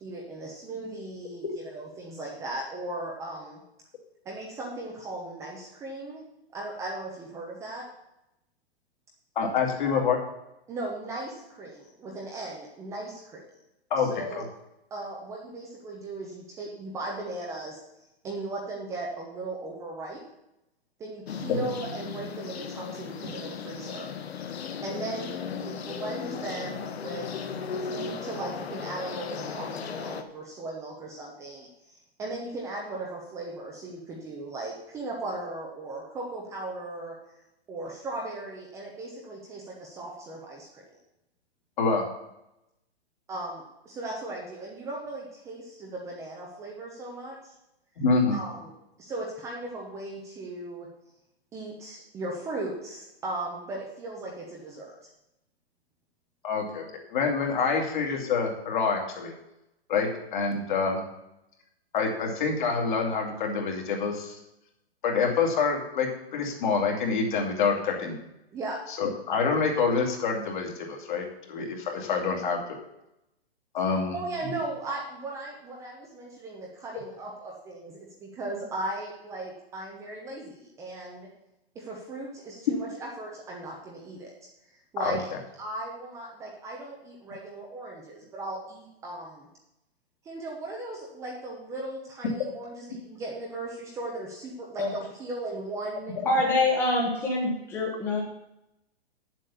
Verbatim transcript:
eat it in the smoothie, you know, things like that. Or um, I make something called nice cream. I don't, I don't know if you've heard of that. Um, ice cream of what? No, nice cream with an N, nice cream. Okay. So, uh, what you basically do is you take, you buy bananas and you let them get a little overripe. Then you peel and break them into chunks and you put them in the freezer. And then you blend them with, to like, you can add a little bit of almond milk or soy milk or something. And then you can add whatever flavor. So you could do like peanut butter or cocoa powder or strawberry, and it basically tastes like a soft serve ice cream. Hello. Um, so that's what I do. And you don't really taste the banana flavor so much. Mm-hmm. Um, so it's kind of a way to eat your fruits, um, but it feels like it's a dessert. Okay, okay. When, when I feed it's uh, raw actually, right? And uh, I, I think I have learned how to cut the vegetables, but apples are like pretty small. I can eat them without cutting. Yeah. So I don't like always cut the vegetables, right? If, if I don't have to. Um, oh yeah, no, I, when I when I was mentioning the cutting up of things, it's because I like I'm very lazy, and if a fruit is too much effort, I'm not going to eat it. Like okay. I will not like I don't eat regular oranges, but I'll eat um Hinda, what are those like the little tiny oranges that you can get in the grocery store that are super like they'll peel in one? Are they um tanger no?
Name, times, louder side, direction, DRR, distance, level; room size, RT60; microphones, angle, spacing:
voice 1, 0.0-3.6 4.2-6.2 6.5-7.9 10.7-13.4 14.0-14.4 14.9-17.8 18.2-20.2 21.0-24.2 24.4-24.6 24.8-27.3 27.7-37.2 37.7-40.8 43.3-47.6 48.3-48.7 49.0-50.9 51.5-54.9 68.5-68.8 73.9-81.3 81.7-84.5 84.9-89.5 90.2-96.2, right 2 dB, 10° right, -2 dB, 0.9 m, -37 dB
voice 2, 9.4-10.2 13.9-14.1 14.4-14.5 41.8-42.0 48.0-48.4 56.4-56.8 57.1-59.3 59.9-61.0 61.9-64.4 65.0-68.2 69.0-72.6 73.7-74.2 85.0-85.2, left 5 dB, 50° left, 1 dB, 2.6 m, -26 dB
sound 1, 21.3-30.2, left 6 dB, 75° left, 1.2 m, -36 dB
voice 3, 96.3-98.2, left 2 dB, 5° left, -4 dB, 1.2 m, -25 dB
8.6 x 7.6 x 7.0 m, 0.88 s
hypercardioid pair, 170°, 32 cm